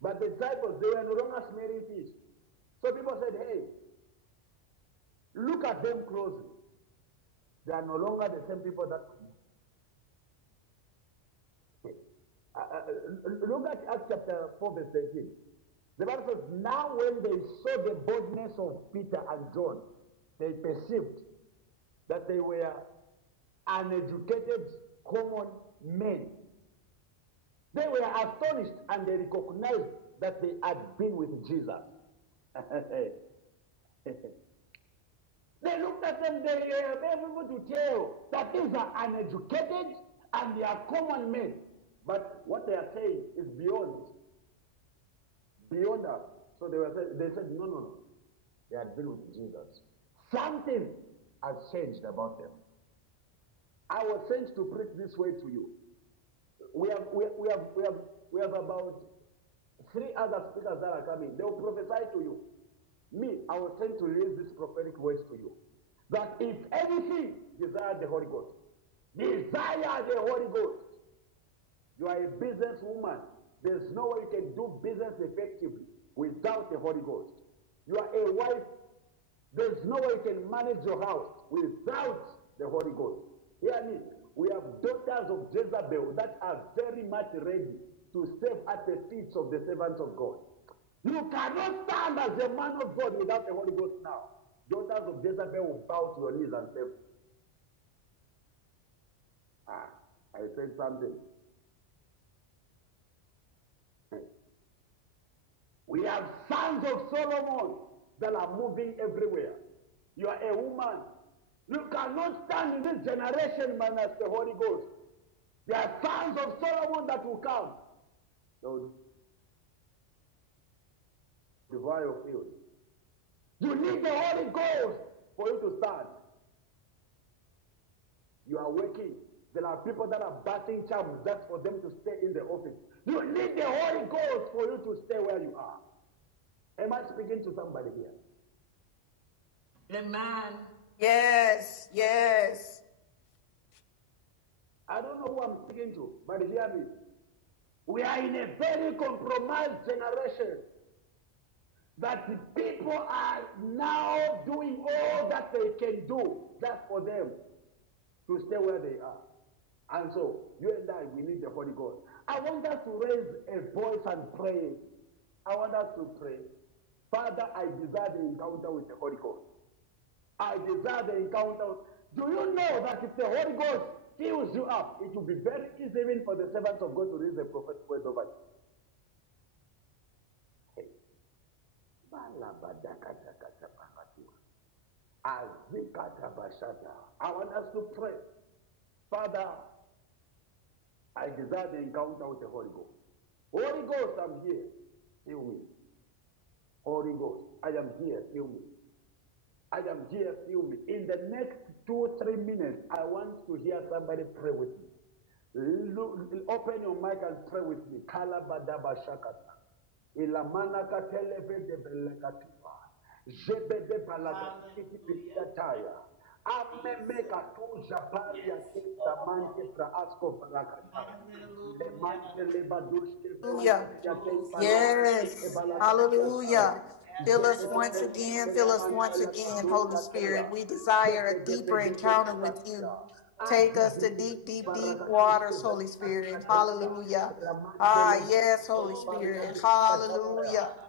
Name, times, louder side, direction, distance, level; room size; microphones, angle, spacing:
voice 1, 0.0-2.1 2.8-3.9 5.3-6.5 7.7-9.0 11.8-12.1 12.5-15.3 16.0-19.8 20.4-21.2 22.1-22.9 23.7-26.4 27.7-31.8 32.5-33.3 34.1-34.3 35.6-40.0 40.3-41.6 42.0-44.1 45.7-46.3 46.6-48.0 48.7-49.7 50.3-51.0 51.4-52.6 53.9-55.7 56.6-59.1 59.9-62.4 63.1-65.5 66.1-68.5 69.1-70.8 72.0-73.3 73.6-75.8 76.2-77.3 77.9-78.8 79.5-83.3 83.6-87.8 88.1-90.4 91.0-94.3 94.7-96.9 99.7-100.0 100.3-101.3 104.1-104.3 105.9-107.9 108.2-109.7 110.2-111.1 111.7-114.8 115.7-117.7 118.6-118.9 121.7-122.6 123.6-126.2 128.5-129.3 129.5-132.7 133.1-135.8 136.8-138.2 144.9-147.0 147.9-150.6 152.0-157.4 158.3-159.3 159.9-164.8 165.5-166.6 167.1-169.4 170.4-171.8 172.1-178.3 180.8-180.9 182.1-183.5 183.8-184.0 185.2-188.2 189.1-189.7 191.2-192.9 193.5-194.7 195.3-195.7 196.9-198.7 199.7-204.9 205.5-209.6 210.2-212.3 212.7-212.9 213.3-214.5 215.1-221.1 221.6-225.1 225.4-226.7 227.2-230.5 231.0-233.1 233.4-234.3 234.7-236.9 237.4-238.3 238.8-239.5 239.9-240.6, right 7 dB, 60° right, 0.4 m, -33 dB
voice 2, 139.7-140.7 214.3-215.4 216.7-216.9 217.2-217.3 218.3-219.6 220.9-222.6 223.5-226.0 227.1-230.3 230.7-230.9 231.9-232.4 233.4-233.6 234.6-234.7 235.1-235.5 236.4-236.5 236.8-237.0 237.8-238.0 238.7-240.8, right 4 dB, 85° right, 1.6 m, -43 dB
voice 3, 141.0-141.6 142.0-142.6 223.4-223.8 224.6-225.3 225.8-226.8 227.3-232.9 233.5-237.3 237.8-240.7, left 10 dB, 85° left, 0.9 m, -27 dB
18.5 x 10.5 x 2.8 m
omnidirectional pair, 1.2 m